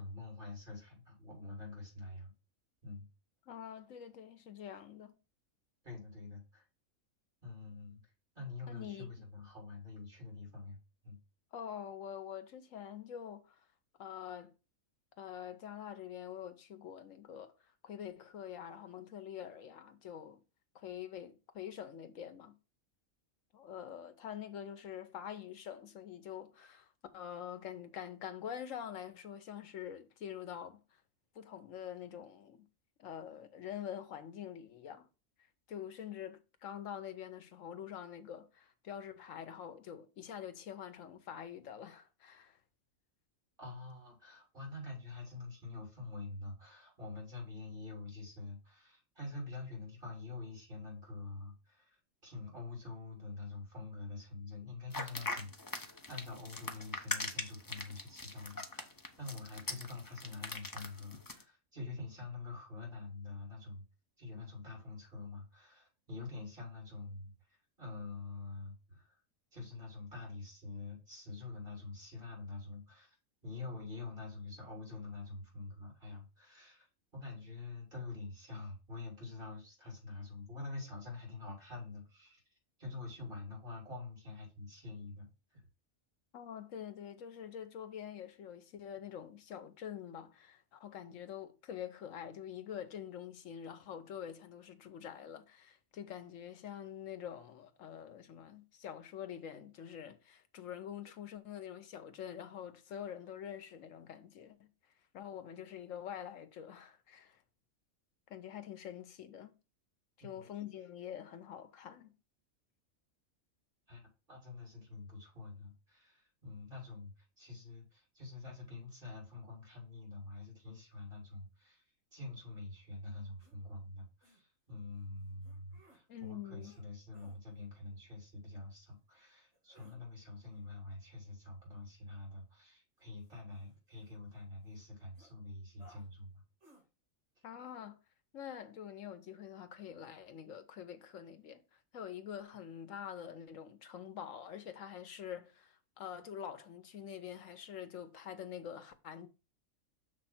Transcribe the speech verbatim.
梦幻色彩吧，我我那个是那样。嗯。啊，对对对，是这样的。对的对的。嗯，那你有没有去过什么好玩的、有趣的地方呀？嗯。哦，我我之前就，呃呃，加拿大这边我有去过那个魁北克呀，然后蒙特利尔呀，就魁北魁省那边嘛。呃，它那个就是法语省，所以就，呃，感感感官上来说，像是进入到不同的那种呃人文环境里一样。就甚至刚到那边的时候，路上那个标志牌，然后就一下就切换成法语的了。哦，哇，那感觉还真的挺有氛围的呢。我们这边也有，就是开车比较远的地方，也有一些那个挺欧洲的那种风格的城镇，应该就是那种按照欧洲的一些那个建筑风格去制造的。但我还不知道它是哪种风格，就有点像那个荷兰的那种，就有那种大风车嘛，也有点像那种，嗯、就是那种大理石石柱的那种希腊的那种。也有也有那种就是欧洲的那种风格，哎呀，我感觉都有点像，我也不知道它是哪种。不过那个小镇还挺好看的，就如果去玩的话，逛一天还挺惬意的。哦，对对对，就是这周边也是有一些那种小镇吧，然后感觉都特别可爱，就一个镇中心，然后周围全都是住宅了，就感觉像那种呃什么小说里边就是主人公出生的那种小镇，然后所有人都认识那种感觉，然后我们就是一个外来者，感觉还挺神奇的，就嗯，风景也很好看。哎呀，那真的是挺不错的。嗯，那种其实就是在这边自然风光看腻了，我还是挺喜欢那种建筑美学的那种风光的。嗯，不过可惜嗯。的是，我们这边可能确实比较少。除了那个小镇以外，我还确实找不到其他的可以带来、可以给我带来类似感受的一些建筑了。啊，那就你有机会的话，可以来那个魁北克那边，它有一个很大的那种城堡，而且它还是，呃，就老城区那边还是就拍的那个韩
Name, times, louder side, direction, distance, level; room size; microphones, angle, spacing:
voice 1, 0.0-2.3 2.8-3.1 5.8-6.6 7.4-10.8 11.0-11.2 43.6-52.0 52.2-63.8 64.2-69.2 69.5-73.2 73.4-76.9 77.1-82.4 82.8-85.3 85.5-85.6 110.2-110.5 113.9-114.0 114.3-121.8 122.1-136.4 137.4-137.5, left 3 dB, 40° right, 3.5 m, -46 dB
voice 2, 3.5-5.2 8.7-9.1 11.5-13.6 14.0-14.5 15.2-17.5 17.8-20.4 20.7-22.6 23.5-31.0 31.3-32.7 33.0-35.1 35.7-42.6 86.3-104.7 105.1-107.4 108.3-109.6 110.2-112.1 126.1-126.7 137.4-138.0 138.3-149.3, left 9 dB, 70° left, 1.2 m, -46 dB
sound 1, 54.9-61.4, left 2 dB, 25° left, 0.5 m, -41 dB
sound 2, 123.4-123.6 124.2-124.4 125.4-126.0 126.6-126.8 127.1-127.4 129.5-130.0 133.0-134.3 134.7-134.8 135.1-135.3 135.8-136.1 136.6-136.8, left 1 dB, 55° right, 2.8 m, -64 dB
6.8 x 3.3 x 5.8 m
omnidirectional pair, 1.4 m